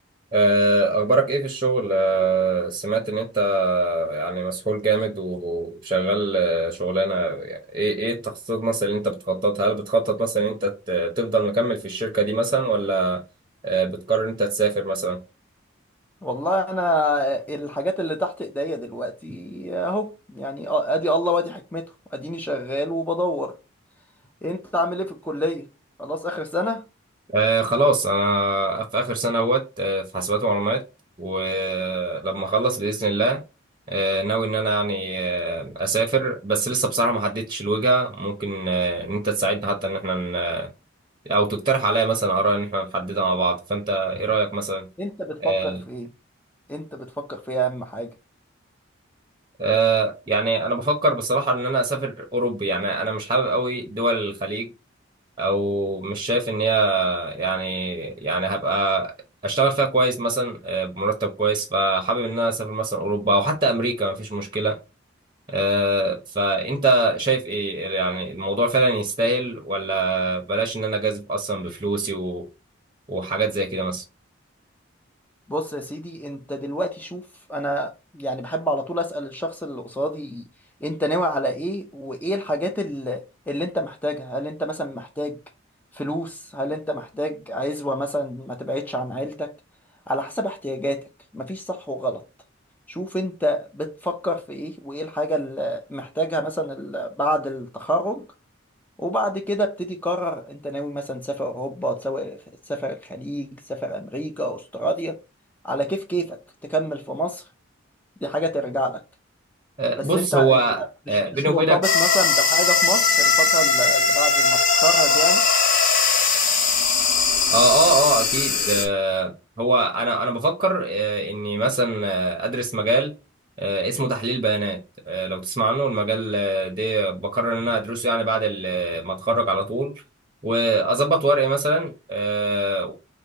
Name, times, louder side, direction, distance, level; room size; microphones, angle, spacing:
voice 1, 0.3-13.2 13.6-15.2 27.3-30.8 31.2-33.4 33.9-40.7 41.3-44.9 45.4-45.8 49.6-54.7 55.4-59.1 59.4-64.8 65.5-72.5 73.1-74.0 109.8-110.8 111.1-111.8 117.5-123.1 123.6-124.8 125.1-129.9 130.4-132.9, right 2 dB, 25° right, 0.8 m, -23 dB
voice 2, 16.2-23.6 24.4-25.7 26.0-26.8 45.0-46.1 46.7-48.1 75.5-77.2 77.5-80.5 80.8-85.4 85.9-89.5 90.1-92.2 92.9-98.3 99.0-105.2 105.6-107.4 108.2-109.0 110.0-115.4, equal, 10° left, 0.5 m, -27 dB
sound 1, 111.8-118.9, left 4 dB, 40° left, 0.8 m, -19 dB
5.1 x 2.2 x 3.9 m
head